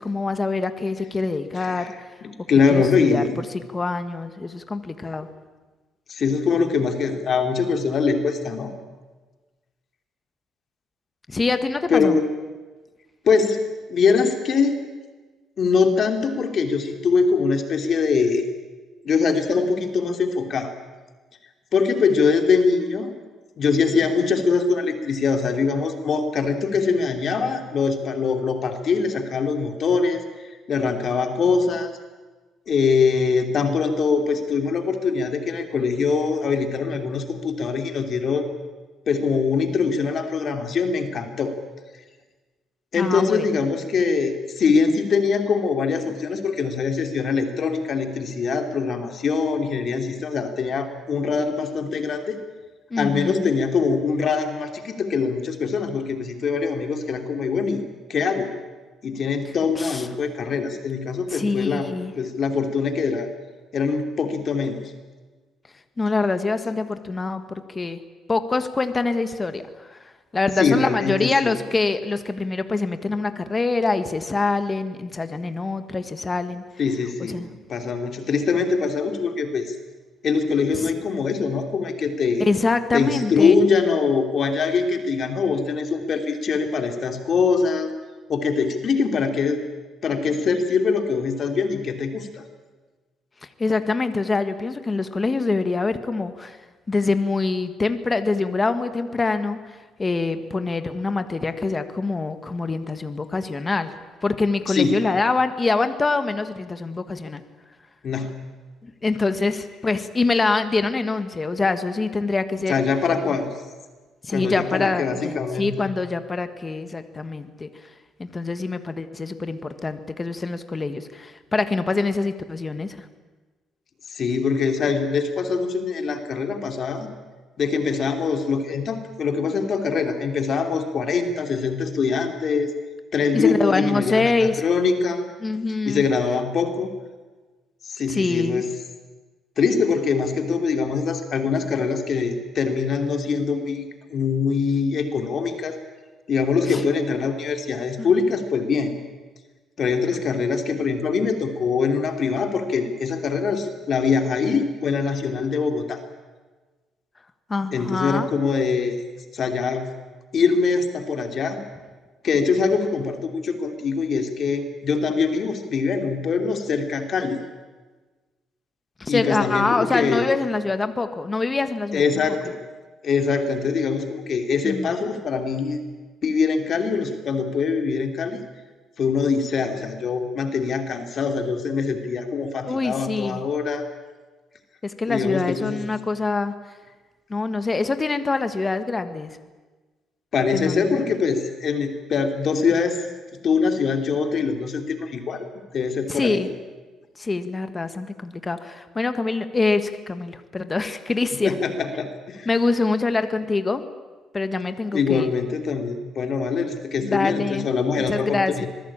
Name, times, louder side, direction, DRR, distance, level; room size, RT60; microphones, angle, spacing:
voice 1, 0.0-1.9 2.7-3.2 3.7-5.3 11.3-12.2 42.9-43.4 52.9-53.5 59.8-60.1 61.3-62.1 66.0-68.0 68.3-76.6 77.3-77.5 80.7-80.9 82.4-83.5 93.4-96.6 96.9-99.6 100.0-103.9 104.2-107.4 108.8-112.8 113.2-113.4 114.2-117.7 118.2-123.1 133.3-134.6 135.4-136.0 138.1-138.6 146.7-146.8 148.0-148.1 157.5-158.3 169.0-172.0 174.6-174.9 182.6-183.4 184.8-186.5 187.3-189.4 190.5-191.0 196.1-196.5 197.2-201.5 202.4-203.8 204.3-205.3 207.0-207.7 208.0-208.7, left 3 dB, 20° left, 9 dB, 1.5 m, -25 dB
voice 2, 1.5-1.9 2.2-3.4 6.1-8.7 11.9-12.3 13.2-14.7 15.6-18.5 19.0-20.7 21.7-23.1 23.6-31.9 32.7-38.5 39.1-41.5 42.9-52.4 53.0-57.8 58.1-58.5 59.0-61.9 62.1-63.3 63.7-64.8 70.6-71.6 76.8-79.8 80.2-82.5 82.9-87.9 88.3-89.6 90.0-92.4 104.7-105.0 108.0-108.3 112.7-113.5 114.3-115.9 124.1-127.1 127.6-132.7 133.1-135.3 135.8-136.9 137.8-138.7 139.6-145.8 146.3-148.9 149.8-156.0 157.7-159.0 159.3-159.9 160.3-161.6 162.2-167.4 169.1-170.3 171.9-172.6 173.0-175.8 176.2-178.4 179.0-183.8 185.1-185.8 190.3-193.0 193.4-195.5 195.7-196.5 201.4-202.5 204.9-208.7, left 5 dB, 45° left, 5 dB, 2.9 m, -23 dB
26.0 x 20.0 x 8.8 m, 1.3 s
cardioid pair, 135°, 0 cm